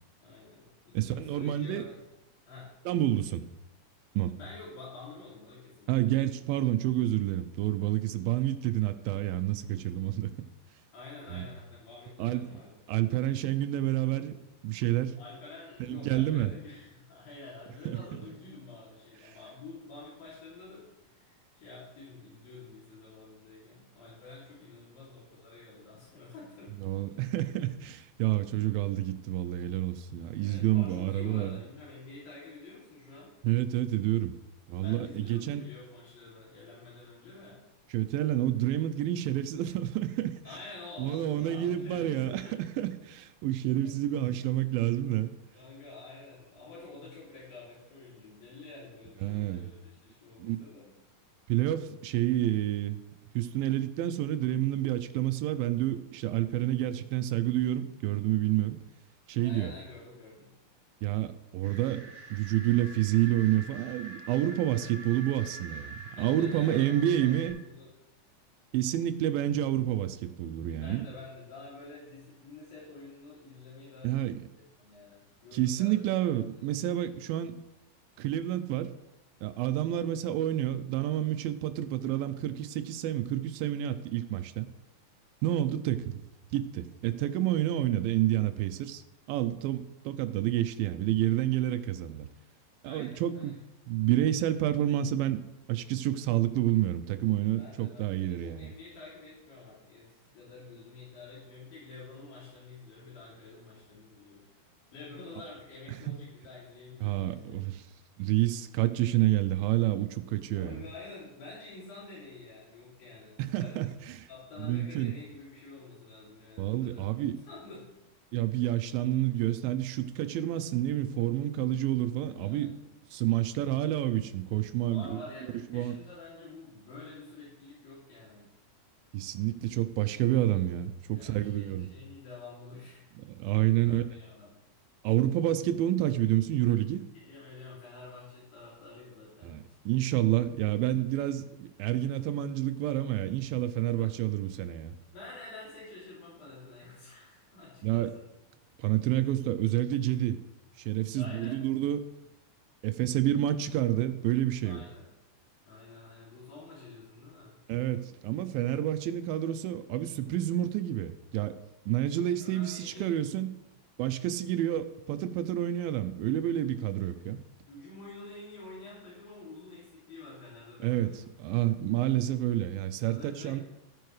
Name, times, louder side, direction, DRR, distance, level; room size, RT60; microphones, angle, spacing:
voice 1, 0.2-2.0 2.5-2.7 4.3-6.1 10.9-12.8 15.2-26.8 30.4-33.3 34.8-37.6 40.4-42.5 43.8-43.9 45.5-51.0 59.4-60.5 66.2-67.3 67.6-67.9 70.8-74.2 74.8-76.0 76.3-77.3 92.8-93.6 97.6-104.5 104.9-107.7 110.5-114.0 114.3-117.1 117.5-117.9 122.4-122.9 124.9-128.5 131.1-133.1 133.8-134.5 137.1-139.5 143.9-144.1 145.1-148.2 151.1-151.7 154.6-155.1 155.6-157.6 162.4-163.2 166.7-166.9 167.7-171.3 173.1-173.6, left 3 dB, 75° left, -7 dB, 4.5 m, -48 dB
voice 2, 0.9-1.9 2.9-3.5 4.2-4.4 5.9-10.5 11.3-11.5 12.2-12.5 12.9-15.2 15.9-16.5 17.9-18.2 26.8-31.6 33.4-34.3 34.7-35.7 37.9-40.4 41.0-45.3 49.2-49.7 50.4-50.6 51.5-53.0 53.4-58.8 59.3-59.7 61.0-67.6 68.7-71.1 74.0-74.4 75.5-77.6 78.2-78.9 79.4-84.7 85.4-86.2 86.5-92.3 92.8-93.6 93.9-98.7 106.1-106.2 107.0-107.9 108.2-110.8 113.4-114.3 114.7-115.1 116.6-117.4 118.3-122.8 123.1-125.2 125.7-126.0 129.1-131.9 133.3-134.0 135.0-137.1 139.4-144.9 147.8-148.2 148.8-150.4 150.8-152.1 152.8-154.8 157.7-161.6 161.9-163.5 164.0-167.4 170.8-173.6, right 13 dB, 85° right, 9 dB, 2.3 m, -29 dB
sound 1, 61.6-67.5, right 2 dB, 50° right, 5.2 m, -46 dB
14.0 x 9.3 x 3.2 m, 0.93 s
omnidirectional pair, 4.1 m